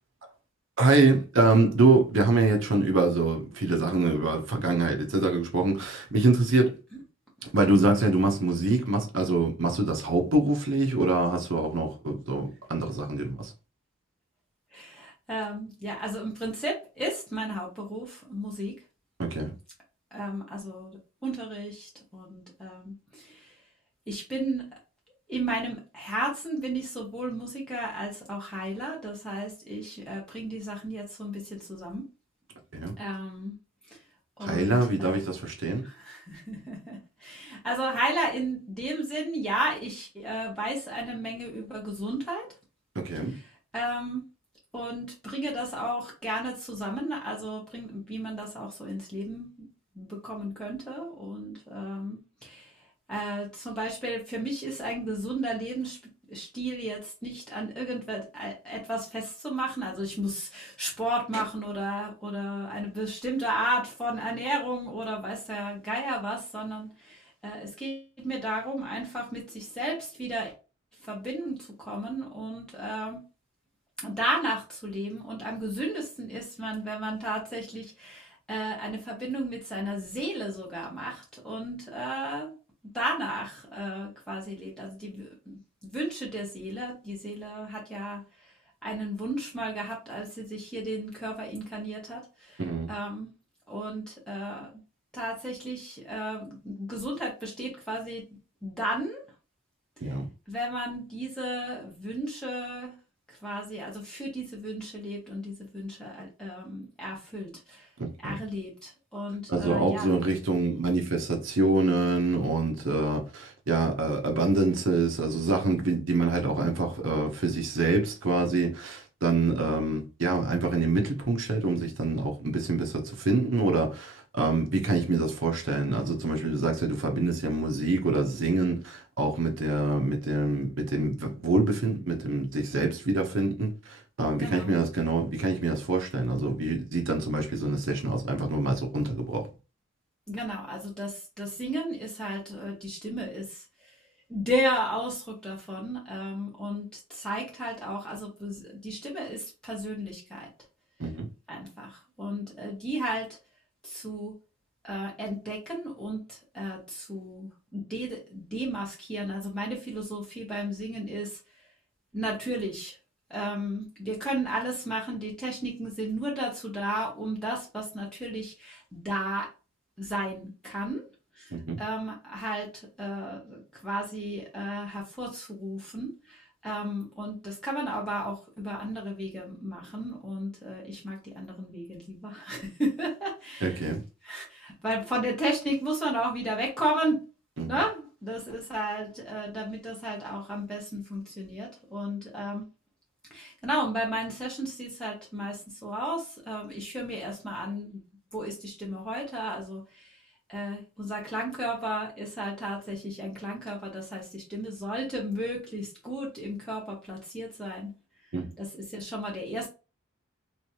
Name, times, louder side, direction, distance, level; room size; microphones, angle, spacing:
voice 1, 0.8-6.7 7.5-13.5 19.2-19.5 32.7-32.9 34.4-35.8 43.0-43.4 61.3-61.4 92.6-92.9 100.0-100.3 108.0-108.4 109.5-139.4 151.0-151.3 171.5-171.8 183.6-184.0 187.6-187.7 208.3-208.5, right 2 dB, 70° right, 0.7 m, -25 dB
voice 2, 14.7-18.7 20.1-23.4 24.1-24.7 25.3-32.0 33.0-33.5 34.4-35.2 35.8-42.5 43.3-43.4 43.7-44.2 44.7-49.7 49.9-52.7 53.1-56.0 56.3-70.5 71.1-73.2 74.0-82.5 82.9-85.3 85.8-88.2 88.8-92.6 92.9-93.3 93.7-94.7 95.1-98.2 98.6-99.2 100.5-102.9 103.4-107.9 108.2-110.1 134.4-134.7 140.3-143.6 144.3-150.5 151.5-153.3 153.8-154.3 154.8-161.4 162.1-162.9 163.3-169.5 170.0-171.0 171.4-171.5 171.8-172.7 173.0-183.8 184.2-187.2 187.7-192.7 193.3-198.0 198.3-200.0 200.5-207.9 208.6-208.7 208.9-209.7, right 1 dB, 5° left, 1.3 m, -34 dB
3.1 x 3.1 x 2.8 m
head